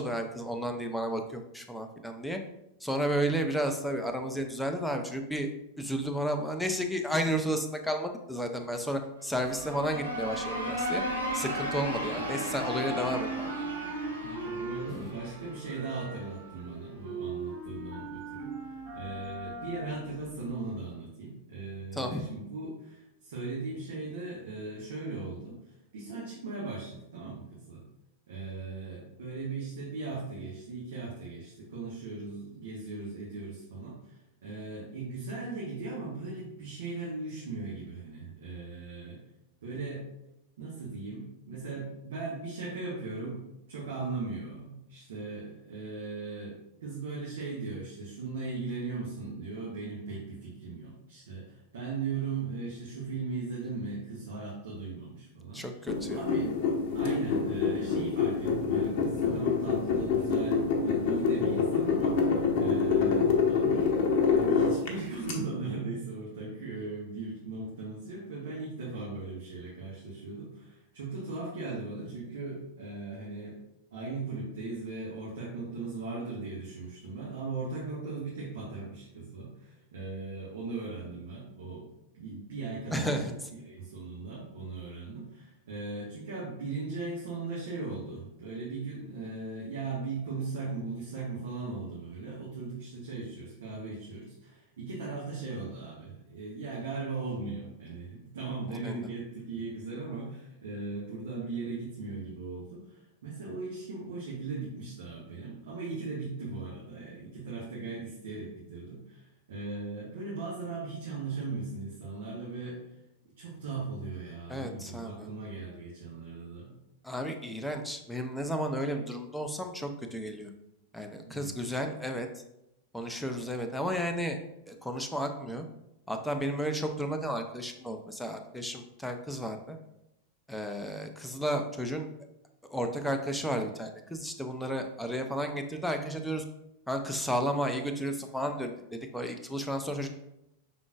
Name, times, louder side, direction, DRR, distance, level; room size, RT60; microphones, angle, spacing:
voice 1, 0.0-2.4 2.8-5.5 5.8-11.0 11.3-13.5 14.9-15.1 21.9-22.3 55.5-56.3 59.3-59.4 82.9-83.3 98.8-99.0 114.5-115.3 117.0-120.5 120.9-122.3 122.9-124.4 124.7-125.7 126.1-129.8 130.5-132.1 132.7-136.4 136.9-140.1, equal, 5° left, 4 dB, 0.5 m, -32 dB
sound 1, 9.2-16.0, equal, 85° right, 0.9 m, -35 dB
sound 2, 9.6-12.2 12.5-20.6, right 2 dB, 40° right, 1.7 m, -40 dB
voice 2, 14.2-18.5 18.9-27.8 28.3-39.2 39.6-40.1 40.6-43.4 43.7-55.8 56.1-56.5 56.9-64.0 64.3-73.6 73.9-81.9 82.1-83.1 83.6-102.8 103.2-112.8 113.4-116.7 121.2-121.5, right 3 dB, 60° right, -4 dB, 1.1 m, -38 dB
sound 3, 55.9-65.3, left 5 dB, 45° left, 0.8 m, -26 dB
5.9 x 3.7 x 2.4 m, 0.86 s
figure-of-eight pair, 90°, 0 cm